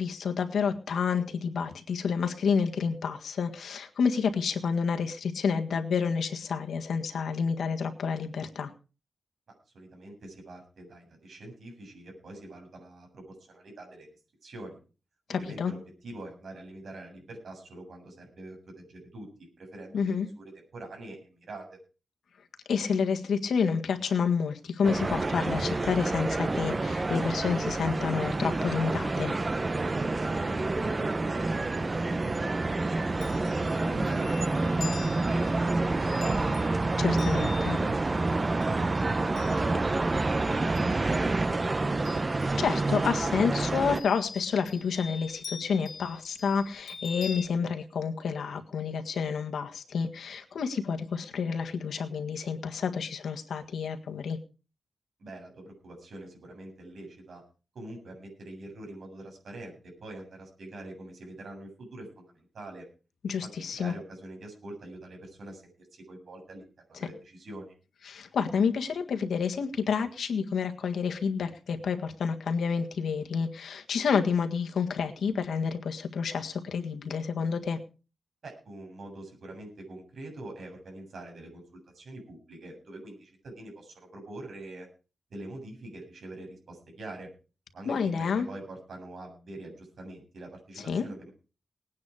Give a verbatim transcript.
visto davvero tanti dibattiti sulle mascherine e il Green Pass. Come si capisce quando una restrizione è davvero necessaria senza limitare troppo la libertà? Ma solitamente si parte dai dati scientifici e poi si valuta la proporzionalità delle restrizioni. Ovviamente Capito? l'obiettivo è andare a limitare la libertà solo quando serve per proteggere tutti, preferendo le Mhm. misure temporanee e mirate. E se le restrizioni non piacciono a molti, come si può farle accettare senza che le persone si sentano troppo limitate? Certamente. Certo, ha senso, però spesso la fiducia nelle istituzioni è bassa e mi sembra che comunque la comunicazione non basti. Come si può ricostruire la fiducia quindi se in passato ci sono stati errori? Beh, la tua preoccupazione sicuramente è lecita. Comunque ammettere gli errori in modo trasparente e poi andare a spiegare come si eviteranno in futuro è fondamentale. Infatti creare Giustissimo, occasioni di ascolto aiuta le persone a sentirsi coinvolte all'interno sì. delle decisioni. Guarda, mi piacerebbe vedere esempi pratici di come raccogliere feedback che poi portano a cambiamenti veri. Ci sono dei modi concreti per rendere questo processo credibile, secondo te? Beh, un modo sicuramente concreto è organizzare delle consultazioni pubbliche, dove quindi i cittadini possono proporre delle modifiche e ricevere risposte chiare. Quando i Buona feedback idea? poi portano a veri aggiustamenti, la Sì. partecipazione ovviamente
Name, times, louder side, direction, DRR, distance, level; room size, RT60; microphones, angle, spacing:
voice 1, 0.0-8.7 15.3-15.7 19.9-20.3 22.7-29.3 37.0-37.8 42.6-54.4 63.2-63.9 68.0-77.8 87.8-88.5 90.8-91.0, left 6 dB, 90° left, 6 dB, 1.7 m, -29 dB
voice 2, 9.7-14.1 14.4-14.8 15.3-21.8 30.1-36.6 37.1-41.9 55.2-57.4 57.7-62.8 63.4-66.6 66.9-67.8 78.4-81.6 81.9-84.9 85.3-87.3 87.7-91.3, right 2 dB, 60° right, 2 dB, 7.6 m, -45 dB
sound 1, 24.8-44.0, right 2 dB, 25° right, 0.7 m, -28 dB
Chime, 32.9-41.4 41.8-43.1 43.9-47.5, left 5 dB, 70° left, 2.4 m, -45 dB
19.5 x 9.6 x 4.9 m, 0.35 s
wide cardioid pair, 150°, 0 cm